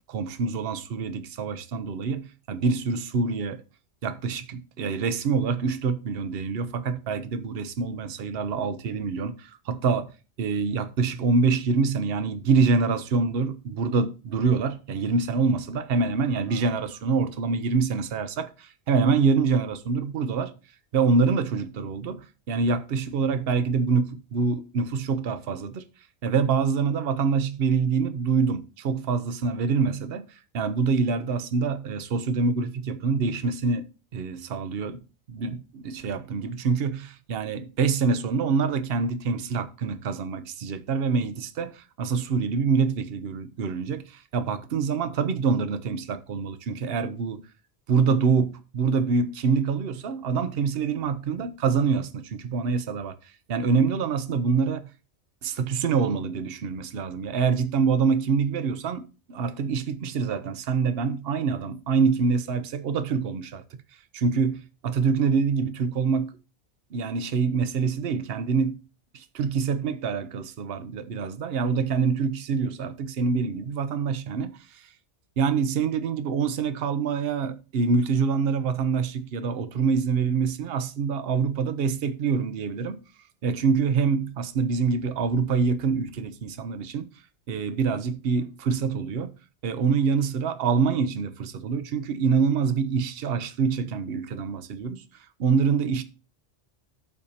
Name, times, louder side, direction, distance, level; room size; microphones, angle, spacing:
voice 1, 0.1-3.6 4.0-10.1 10.4-20.5 20.9-25.8 26.2-30.2 30.5-33.8 34.1-35.0 35.3-47.4 47.9-53.2 53.5-54.8 55.4-63.6 64.1-66.3 66.9-68.8 69.1-74.8 75.4-83.0 83.4-87.1 87.5-89.3 89.6-95.0 95.4-96.0, right 5 dB, 60° right, 0.9 m, -25 dB
13.5 x 4.6 x 2.8 m
omnidirectional pair, 1.2 m